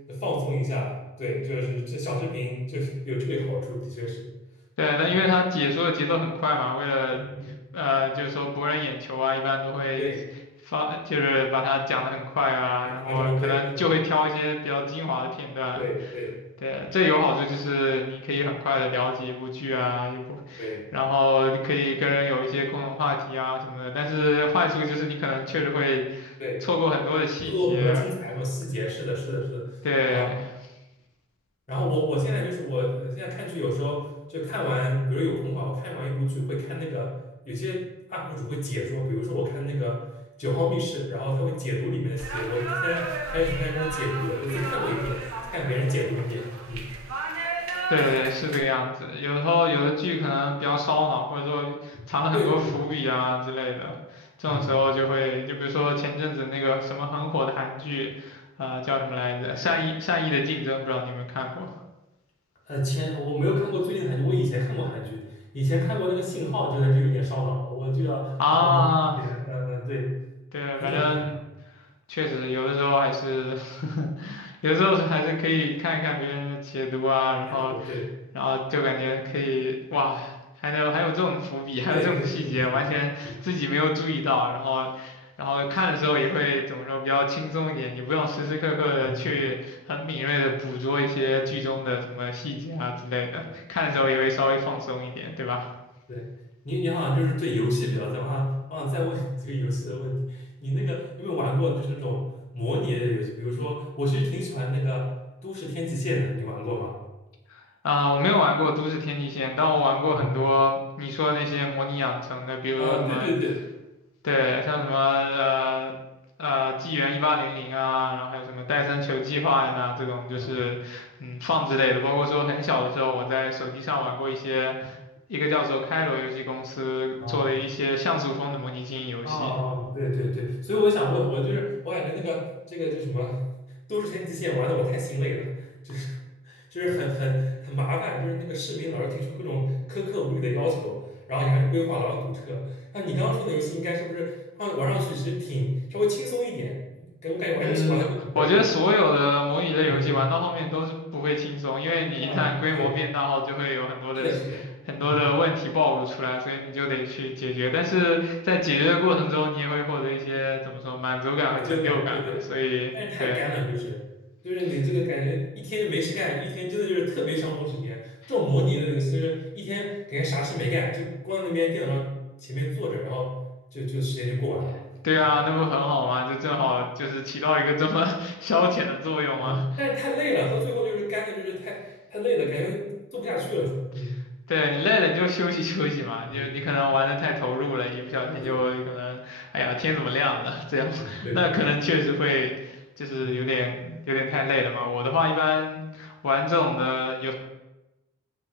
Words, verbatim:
放松一下，对，就是这小视频就是有这个好处，的确是。对，那因为它解说的节奏很快嘛，为了呃，就是说博人眼球啊，一般都会对，发，就是把它讲得很快啊，然后可夸张，对，很能就会挑一些比较精华的片段。对对对，这有好处就是你可以很快的了解一部剧啊，一部，对然后可以跟人有一些共同话题啊什么的。但是坏处就是你可能确实会对，错过很多的细做很多节。精彩那种细节，是的，是的，是的。然对，后然后我我现在就是我呃现在看剧，有时候就看完，比如有空的话，我看完一部剧会看那个有些 U P 主会解说，比如说我看那个《九号密室》，然后他会解读里面的细节。我现在还有还有那种解读的，我自己看过一遍，看别人解读一遍。嗯，对对，是这个样子。有时候有的剧可能比较烧脑，或者说藏了很多对对对，伏笔啊之类的，这种时嗯，候就会，就比如说前阵子那个什么很火的韩剧，呃，叫什么来着？善意善意的竞争，不知道你有没有看过？呃，前我没有看过最近的韩剧，我以前看过韩剧，以前看过那个《信号》，真的就有点烧脑，我就要把它记起来。啊，嗯嗯，对，对，反正确实有的时候还是，有的时候还是可以看一看别人的解读啊，然后，解读，对然后就感觉可以哇，还有还有这种伏笔，还有这对对，种细节，完全自己没有注意到，然后，然后看的时候也会怎么说比较轻松一点，你不用时时刻刻的去很敏锐的捕捉一些剧中的什么细节啊之类的，看的时候也会稍微放松一点，对吧？对，你你好像就是对游戏比较在，我想我想再问你这个游戏的问题。你那个有没有玩过就是那种模拟的游戏？比如说，我其实挺喜欢那个《都市天际线》的，你玩过吗？啊，我没有玩过《都市天际线》，但我玩过很多你说的那些模拟养成的，比如说啊，什么，对对对对，像什么呃呃纪元一八零零啊，然后还有什么戴森球计划呀、这种，就是嗯放之类的。包括说很小的时候，我在手机上玩过一些，一个叫做开罗游戏公司做的一啊。些像素风的模拟经营游哦戏。哦，对对对，所以我想问，我就是我感觉那个这个就什么都市天际线玩的我太心累了，就是就是很很很麻烦，就是那个视频老是提出各种苛刻无理的要求，然后你还规划老要堵车。那你刚刚说的游戏应该是不是放玩上去其实挺稍微轻松一点？给我感觉玩游戏玩的嗯，会我觉得所有的模拟类游戏玩到后面都是不会轻松，因为你一旦啊，规模对，变大后，就会有很多的是的，是的，很多的问题暴露出来，所以你就得去解决。但是在解决的过程中，你也会获得一些怎么说满足感和成就成就感，对感，对。所以但是太干对了，就是就是你这个感觉一天就没事干，一天真的就是特别消磨时间。这种模拟的，就是一天感觉啥事没干，就光在那边电脑上前面坐着，然后就就时间就过完了。对啊，那不很好吗？就正好就是起到一个这么消遣的作用吗？嗯，但是太累了，到最后就是干的，就是太太累了，感觉做不下去了。嗯，对你累了你就休息休息嘛，就你可能玩的太投入了，一不小心就可能，哎呀天怎么亮了这样，对对对，那可能确实会就是有点有点太累了嘛。我的话一般玩这种的有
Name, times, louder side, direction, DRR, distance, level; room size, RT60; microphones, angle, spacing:
voice 1, 0.1-4.3 5.0-5.1 7.1-7.5 10.0-10.2 12.8-13.6 15.8-16.4 20.6-20.8 26.4-26.7 27.5-29.7 30.1-30.3 31.7-37.2 37.5-37.8 38.1-40.1 40.4-45.2 45.5-46.9 52.3-52.8 54.5-54.7 62.7-65.2 65.5-70.2 70.8-71.2 77.5-78.1 81.9-82.8 83.2-83.4 89.0-89.4 96.1-96.3 96.6-102.2 102.5-105.1 105.4-107.0 110.1-110.3 112.8-113.6 120.4-120.6 127.2-127.4 129.2-133.4 133.9-136.2 136.4-141.0 141.3-148.5 149.9-150.2 152.2-153.0 154.1-154.6 155.0-155.2 161.6-162.4 162.9-164.0 164.4-173.4 173.7-174.8 179.4-184.2 186.3-186.5 188.4-188.6 191.0-191.7 193.1-193.4, left 1 dB, 35° left, -3 dB, 0.8 m, -28 dB
voice 2, 4.8-7.2 7.7-10.1 10.7-15.9 16.6-26.3 26.6-28.0 29.8-30.5 47.9-61.7 68.4-69.2 70.5-71.3 72.1-78.0 78.3-95.7 107.8-113.3 114.2-115.9 116.4-125.0 125.3-129.5 147.6-148.1 148.4-154.3 154.9-162.2 162.5-162.9 163.2-163.4 175.0-179.6 184.5-197.3, left 3 dB, 75° left, 3 dB, 0.4 m, -25 dB
sound 1, 42.2-48.6, right 3 dB, 75° right, 0.5 m, -33 dB
5.5 x 2.6 x 2.8 m, 0.96 s
head